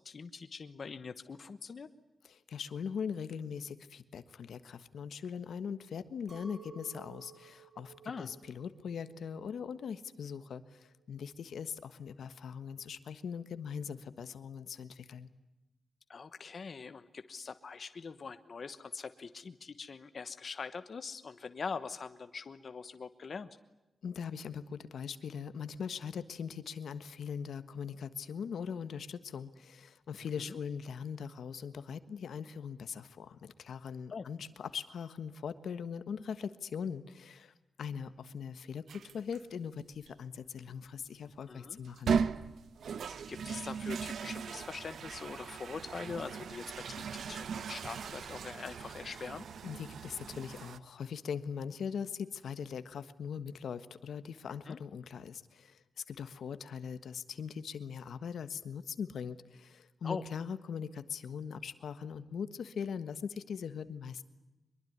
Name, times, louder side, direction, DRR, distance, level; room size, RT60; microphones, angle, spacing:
voice 1, 0.0-1.9 8.0-8.3 16.1-23.6 30.5-30.6 34.1-34.3 41.5-41.8 43.1-49.5 54.7-54.8 60.0-60.2, left 5 dB, 40° left, 11 dB, 1.1 m, -43 dB
voice 2, 2.2-7.9 8.2-15.3 24.0-42.1 49.6-64.2, left 7 dB, 80° left, 12 dB, 1.4 m, -41 dB
Chink clink, 6.3-11.5, right 6 dB, 20° right, 2.6 m, -56 dB
sound 1, 38.9-39.4 40.1-40.2 41.8-50.8, right 6 dB, 80° right, 1.1 m, -38 dB
24.0 x 22.5 x 9.6 m, 1.0 s
wide cardioid pair, 180°, 0 cm